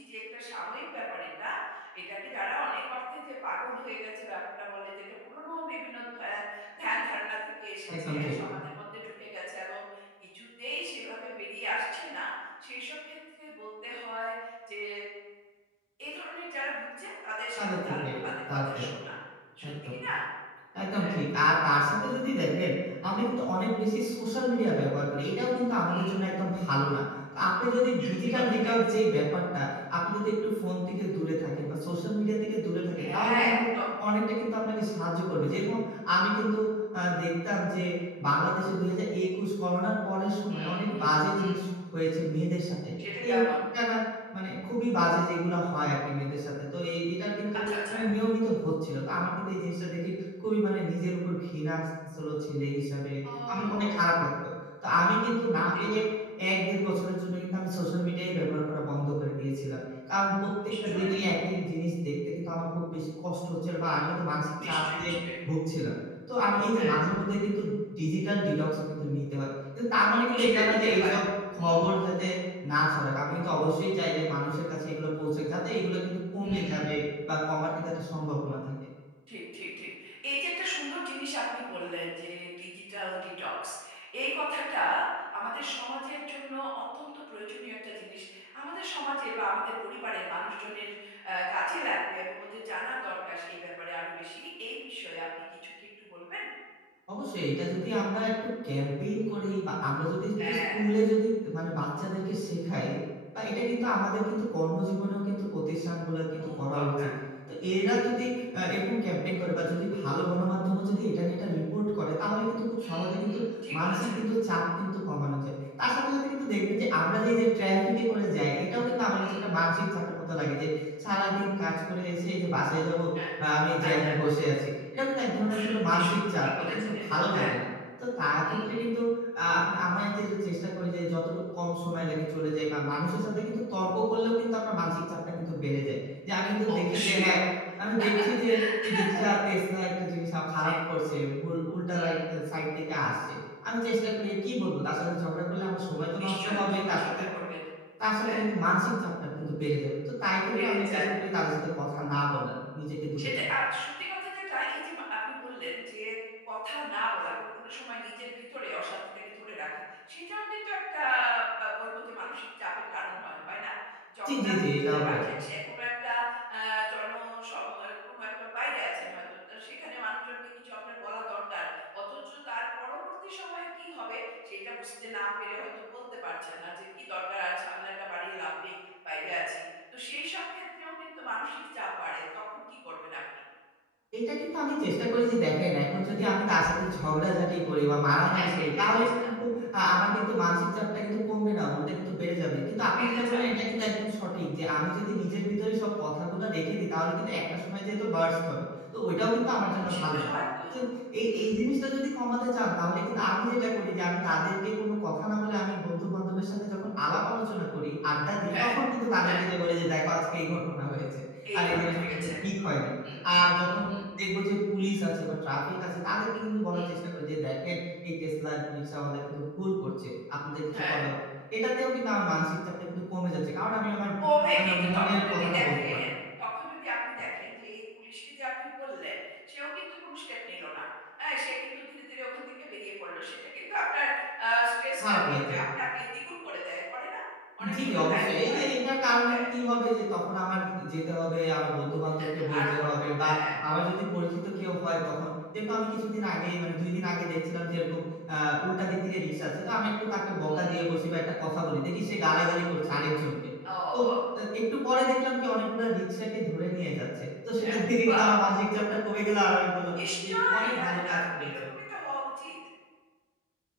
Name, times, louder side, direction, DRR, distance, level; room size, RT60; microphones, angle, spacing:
voice 1, 0.0-4.9 5.2-10.0 10.3-15.0 16.0-19.1 19.6-19.7 20.0-20.2 21.0-21.2 25.9-26.2 28.3-28.7 33.0-33.9 40.5-41.1 41.4-41.5 43.0-43.6 47.7-48.0 53.2-54.0 55.7-56.0 60.7-61.2 64.6-65.3 66.7-67.0 70.3-71.2 71.6-71.8 76.4-76.9 79.3-86.7 86.9-95.3 96.1-96.5 100.4-100.8 106.3-107.1 107.9-108.0 112.8-114.2 119.2-119.4 123.1-123.3 123.8-124.1 125.4-126.1 126.4-127.5 128.4-128.8 136.7-137.4 138.1-139.2 140.6-140.8 141.9-142.2 146.2-147.6 148.2-148.4 150.5-151.1 153.2-156.2 156.5-159.0 159.3-163.7 164.1-164.5 165.0-169.2 169.5-170.4 170.6-178.7 179.0-179.6 179.9-183.2 188.3-189.3 193.0-193.6 199.6-200.8 201.3-201.5 208.5-208.7 209.2-209.4 211.4-212.4 213.0-213.2 213.6-214.0 216.7-216.9 220.7-221.0 224.2-230.9 231.2-237.2 237.6-238.7 239.3-239.5 242.2-243.5 250.5-250.8 253.6-254.2 257.6-257.8 258.1-258.4 259.9-262.8, equal, 30° right, -8 dB, 0.9 m, -35 dB
voice 2, 7.9-8.3 17.6-18.2 18.5-18.8 19.6-19.9 20.7-33.6 34.0-36.7 36.9-42.9 43.2-43.4 43.7-44.0 44.3-47.6 47.9-50.1 50.4-51.9 52.2-53.2 53.5-54.3 54.8-56.0 56.4-59.8 60.1-60.5 60.8-65.1 65.4-65.9 66.3-69.5 69.7-71.2 71.6-78.6 97.1-103.0 103.3-107.1 107.5-115.5 115.8-123.1 123.4-127.6 128.0-131.2 131.5-136.0 136.2-137.3 137.8-138.6 138.8-143.3 143.6-147.3 148.0-153.2 164.3-165.2 184.1-189.0 189.4-198.6 198.9-200.3 200.7-200.8 201.1-211.1 211.5-212.1 212.4-212.9 213.2-213.9 214.2-217.8 218.0-221.1 221.5-224.1 224.6-225.2 225.5-225.7 235.0-235.6 237.6-243.3 243.6-248.0 248.3-253.3 253.9-254.0 254.3-257.1 257.4-259.9 260.2-261.5, equal, 50° right, -11 dB, 1.5 m, -29 dB
3.0 x 2.6 x 2.9 m, 1.4 s
head